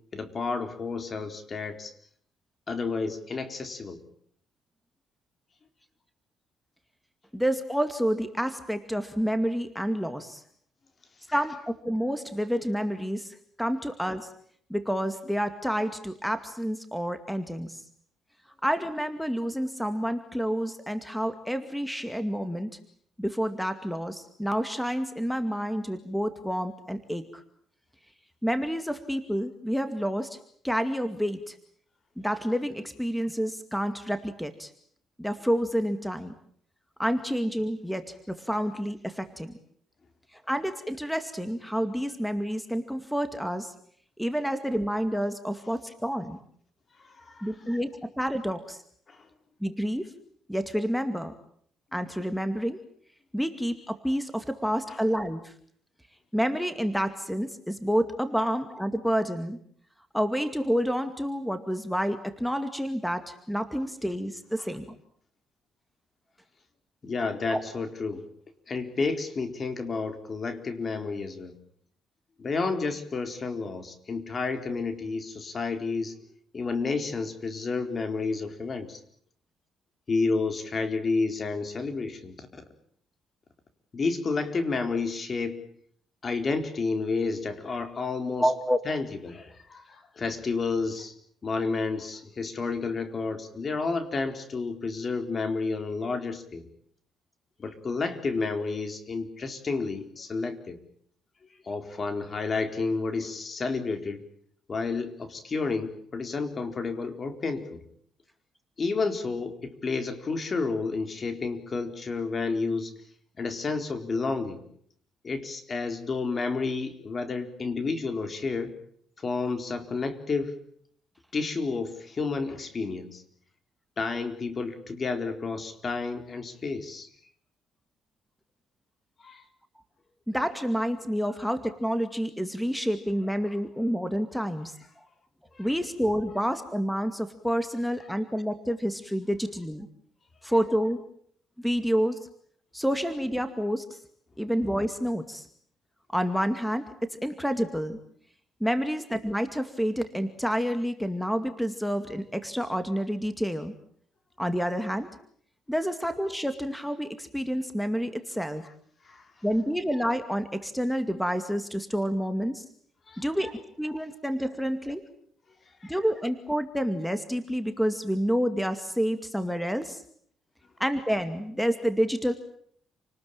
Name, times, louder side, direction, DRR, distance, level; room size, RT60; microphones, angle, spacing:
voice 1, 0.1-1.9 2.7-4.0 11.3-11.4 47.0-47.5 49.1-49.3 54.9-55.0 67.0-68.3 68.7-71.6 72.4-76.1 76.5-79.0 80.1-82.6 83.9-85.6 86.2-88.5 88.8-91.1 91.4-96.7 97.6-100.8 101.6-104.2 104.7-107.8 108.8-112.9 113.4-114.6 115.2-118.7 119.2-120.6 121.3-123.2 124.0-127.1 129.2-129.4 135.6-135.7 159.1-159.3 163.1-163.2 165.8-165.9, left 4 dB, 40° left, 8 dB, 4.2 m, -31 dB
voice 2, 7.3-10.4 11.3-14.3 14.7-17.8 18.6-22.8 23.2-27.4 28.4-30.4 30.6-31.6 32.2-34.7 35.2-36.3 37.0-39.5 40.3-43.7 44.2-46.4 47.4-48.8 49.6-50.1 50.5-51.3 51.9-52.8 53.3-55.5 56.3-59.6 60.1-64.8 67.5-67.6 88.4-88.8 130.3-134.8 135.6-139.9 140.4-141.0 141.6-142.3 142.7-144.0 144.4-145.5 146.1-148.0 148.6-153.7 154.4-155.1 155.7-158.7 159.4-162.6 163.2-165.0 165.9-170.0 170.8-172.3, equal, ahead, 9 dB, 2.2 m, -29 dB
29.0 x 20.0 x 8.9 m, 0.64 s
cardioid pair, 90°, 0 cm